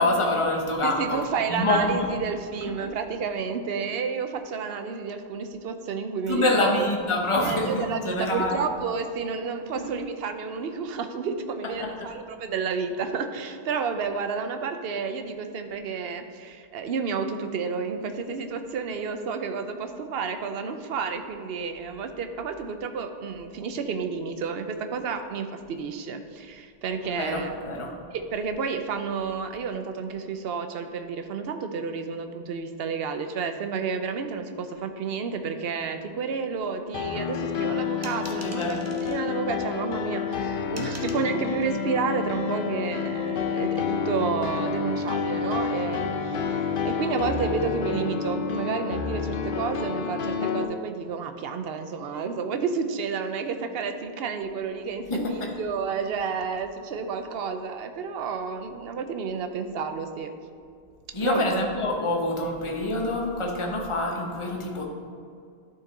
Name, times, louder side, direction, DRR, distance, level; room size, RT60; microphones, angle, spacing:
voice 1, 0.0-1.2 1.5-2.1 2.8-2.9 6.3-8.6 9.9-10.0 11.8-11.9 27.1-27.9 38.4-38.8 55.1-55.5 61.1-64.8, left 1 dB, 30° left, 0 dB, 1.0 m, -26 dB
voice 2, 0.8-6.7 7.4-27.5 28.1-46.5 46.8-60.3 61.2-61.5 63.7-63.8, right 5 dB, 70° right, 7 dB, 0.8 m, -31 dB
Piano, 36.9-50.6, left 6 dB, 60° left, 0.7 m, -29 dB
sound 1, 38.0-39.2 40.8-41.3, right 1 dB, 15° right, 0.7 m, -42 dB
11.5 x 4.5 x 3.8 m, 2.3 s
omnidirectional pair, 1.1 m